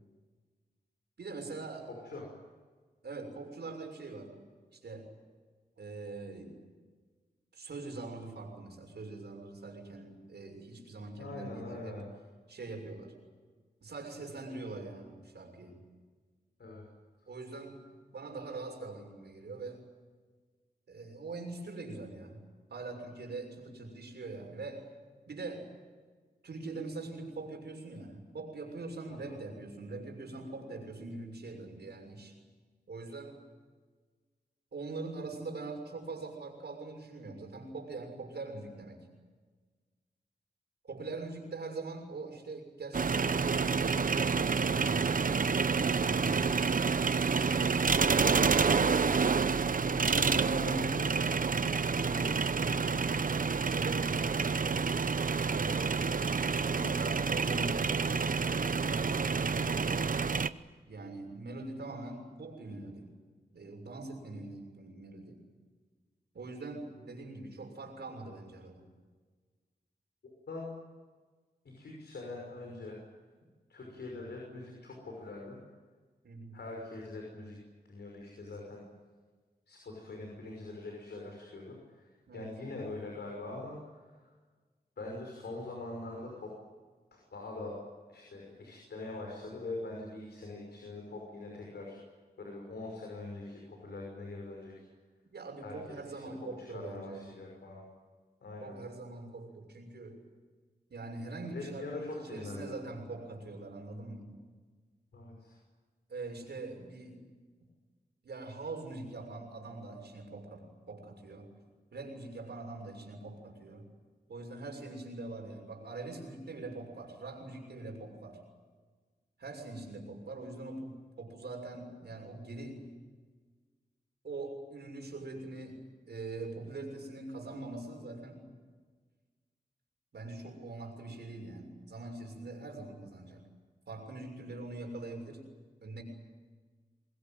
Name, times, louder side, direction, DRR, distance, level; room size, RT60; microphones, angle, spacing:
voice 1, 1.2-1.9 3.0-4.3 4.7-5.1 5.8-6.6 7.5-12.0 12.5-13.1 13.8-15.8 17.3-17.8 18.1-19.8 20.9-22.4 22.7-24.9 25.3-25.7 26.4-32.3 32.9-33.4 34.7-39.1 40.8-46.9 49.8-53.2 53.7-54.9 55.4-56.3 56.6-58.0 58.6-60.2 60.9-63.1 63.5-65.4 66.3-68.8 76.2-76.6 82.3-82.5 95.3-97.2 98.6-100.2 100.9-104.3 106.1-107.3 108.2-111.5 111.9-113.8 114.3-118.4 119.4-122.8 124.2-125.8 126.1-128.5 130.1-133.4 133.9-135.5 135.8-136.0, right 3 dB, 80° right, 2 dB, 6.7 m, -43 dB
voice 2, 11.2-12.1 16.6-16.8 29.1-29.4 70.2-70.7 71.6-73.0 73.7-75.6 76.5-77.6 77.9-78.8 79.7-84.3 85.0-86.5 87.1-87.8 88.1-92.0 92.4-94.8 95.6-96.2 96.6-97.8 98.4-98.7 101.4-102.7 105.1-105.6, left 2 dB, 85° left, 0 dB, 5.9 m, -43 dB
sound 1, 42.9-60.5, right 5 dB, 55° right, 0.9 m, -28 dB
25.0 x 21.0 x 9.2 m, 1.4 s
cardioid pair, 60°, 17 cm